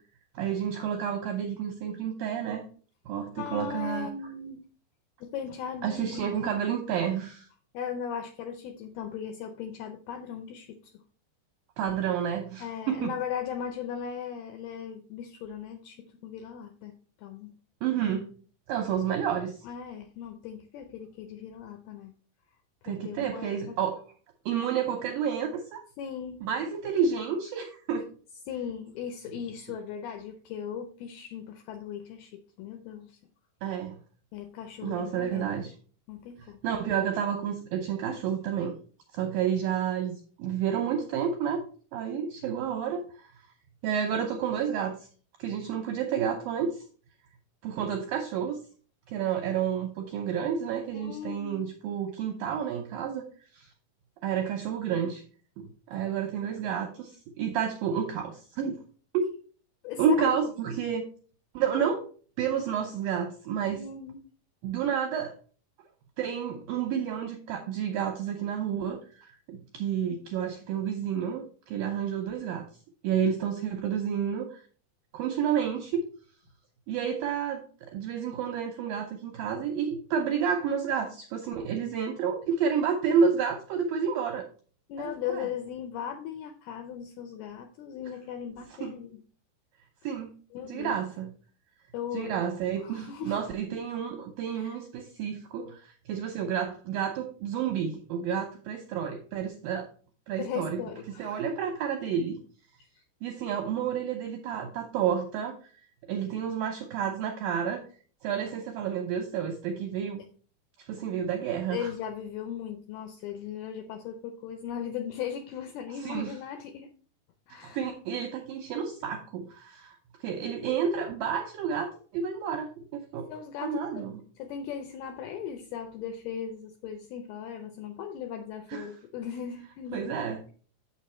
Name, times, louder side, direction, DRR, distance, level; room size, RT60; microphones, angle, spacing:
voice 1, 0.4-2.6 3.1-4.1 5.8-7.5 11.8-13.1 17.8-18.2 18.7-19.6 22.8-24.0 24.5-25.8 26.4-28.1 33.6-34.0 34.8-35.7 36.6-38.8 39.1-41.6 41.9-43.3 43.8-45.1 45.4-46.9 47.6-48.6 49.1-53.3 53.5-53.7 54.2-55.2 55.6-58.8 59.1-59.3 60.0-61.1 61.5-62.0 62.4-63.8 64.6-65.3 66.2-72.7 73.0-74.6 75.1-76.1 76.9-84.4 85.0-85.5 88.8-88.9 90.0-90.3 90.6-91.3 92.1-99.9 100.3-100.8 101.2-102.4 103.2-105.5 106.1-107.8 108.2-110.2 110.9-111.9 115.9-116.4 117.5-123.3 123.6-124.2 128.7-128.9 129.9-130.4, right 7 dB, 80° right, 3 dB, 2.1 m, -30 dB
voice 2, 3.4-4.6 5.2-6.5 7.7-10.9 12.6-16.9 17.2-17.5 19.6-22.1 22.8-23.8 26.0-26.4 28.5-33.2 34.3-35.6 36.1-36.6 50.9-51.6 59.8-60.5 63.7-64.2 84.9-89.2 90.5-91.0 91.9-92.3 92.8-93.4 94.5-94.7 100.4-101.4 103.0-103.1 111.7-116.9 117.5-117.9 123.3-124.0 124.4-130.5, left 8 dB, 80° left, 5 dB, 2.4 m, -38 dB
7.3 x 5.8 x 4.3 m, 0.42 s
omnidirectional pair, 5.0 m